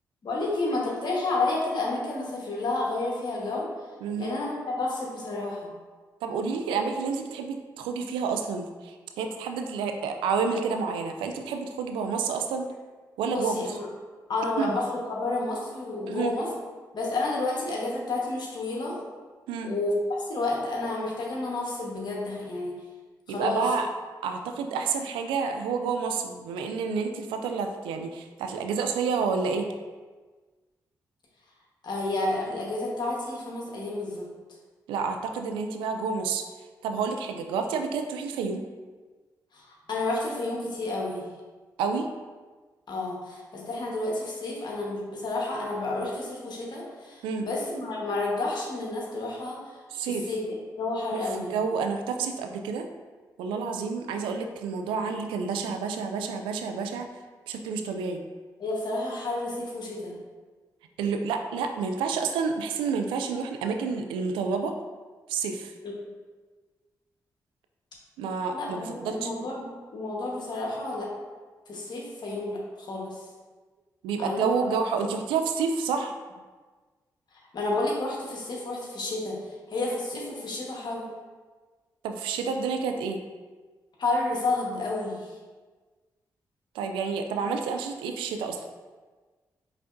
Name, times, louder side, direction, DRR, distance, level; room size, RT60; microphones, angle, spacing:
voice 1, 0.2-3.7 4.2-5.7 13.3-13.9 14.3-16.5 16.9-19.0 19.6-22.8 23.3-23.7 31.8-34.3 39.5-41.2 42.9-49.6 50.0-51.8 58.6-60.1 65.8-65.9 68.5-71.1 71.7-73.2 74.2-74.5 77.5-79.4 79.7-81.1 84.0-85.3, left 2 dB, 60° left, -3 dB, 1.2 m, -30 dB
voice 2, 4.0-4.4 6.2-12.7 13.2-13.6 14.6-14.8 16.1-16.4 19.5-19.7 23.3-23.9 24.2-29.7 34.9-36.4 36.8-38.6 41.8-42.1 47.2-47.5 49.9-50.3 51.1-52.9 53.4-57.1 57.5-58.2 61.0-64.7 65.3-65.7 68.2-69.3 74.0-76.2 82.0-83.2 86.7-88.6, right 5 dB, 85° right, 6 dB, 0.3 m, -29 dB
4.9 x 3.3 x 2.6 m, 1.4 s
supercardioid pair, 45°, 8 cm